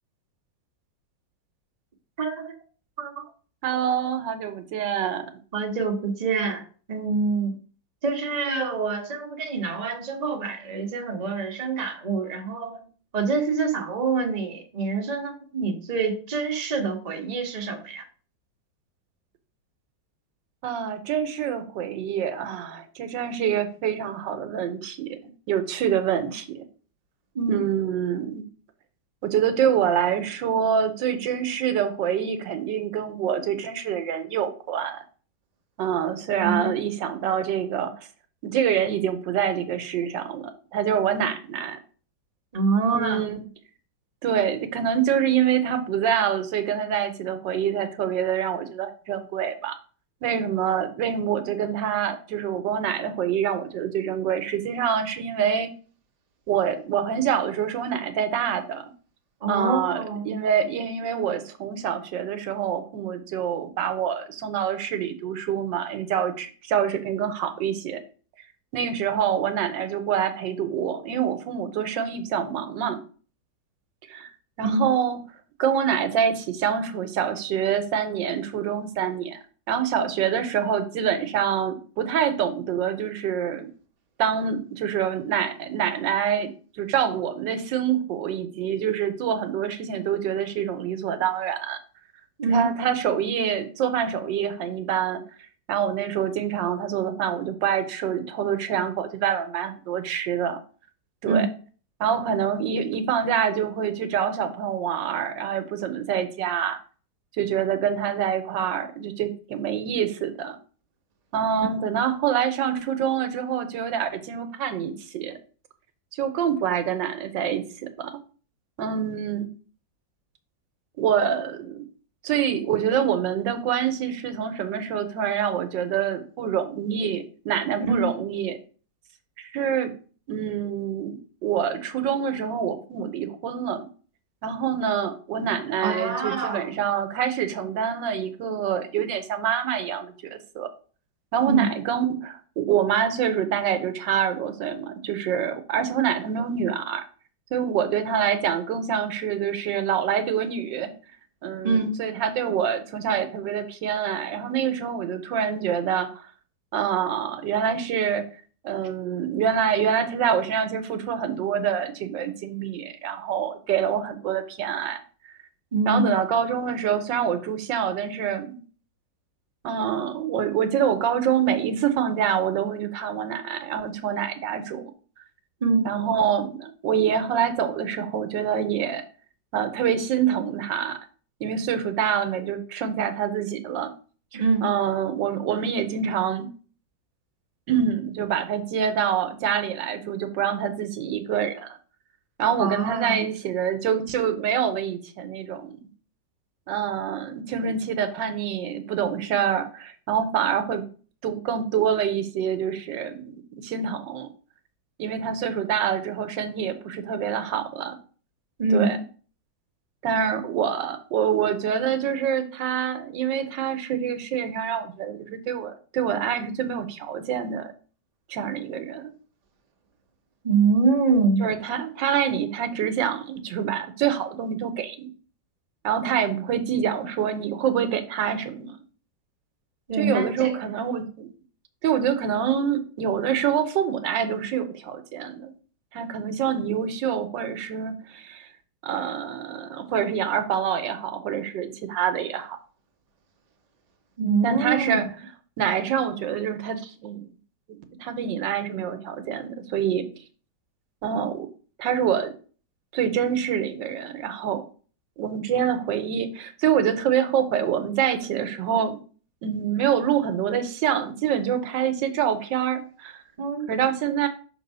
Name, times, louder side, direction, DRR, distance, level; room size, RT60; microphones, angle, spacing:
voice 1, 2.2-2.5 3.0-3.2 5.5-6.6 6.9-7.5 8.0-12.8 13.1-18.0 27.3-27.6 36.4-36.7 42.5-43.2 59.4-60.4 74.6-74.8 92.4-92.7 101.3-101.5 127.9-128.2 135.8-136.7 141.5-141.7 151.6-152.0 165.7-166.1 175.6-175.9 184.3-184.7 192.6-193.2 208.6-208.9 220.4-221.4 229.9-230.5 244.2-245.0 263.4-263.6, right 4 dB, 30° right, 3 dB, 0.8 m, -25 dB
voice 2, 3.6-5.3 20.6-25.2 25.5-26.7 27.5-28.5 29.2-35.0 35.8-37.9 38.4-41.8 42.9-43.4 44.2-49.8 50.2-55.7 56.5-58.9 59.5-68.0 68.7-73.0 74.1-74.3 74.6-75.2 75.6-79.4 79.7-83.7 84.2-91.8 92.5-95.2 95.7-100.6 101.2-101.5 102.0-106.8 107.4-110.6 111.3-115.4 116.2-118.2 118.8-119.5 121.0-121.9 122.2-128.5 129.4-129.9 130.3-133.9 134.4-140.7 141.3-147.0 147.5-150.9 151.4-156.3 156.7-158.2 158.6-165.0 165.9-168.6 169.6-174.9 175.8-179.0 179.5-181.0 181.4-183.9 184.3-186.5 187.7-191.7 192.4-195.7 196.7-200.9 201.2-204.3 205.0-208.0 208.7-209.0 210.0-217.7 218.3-219.1 221.4-225.1 225.8-228.8 229.9-231.3 231.8-235.5 235.9-238.5 238.8-242.6 244.4-245.1 245.6-247.3 247.7-250.1 251.0-251.5 251.8-252.3 252.9-254.7 255.2-259.0 259.4-263.2 263.7-264.3, right 8 dB, 80° right, 10 dB, 1.4 m, -26 dB
6.0 x 3.5 x 5.3 m, 0.39 s
omnidirectional pair, 2.0 m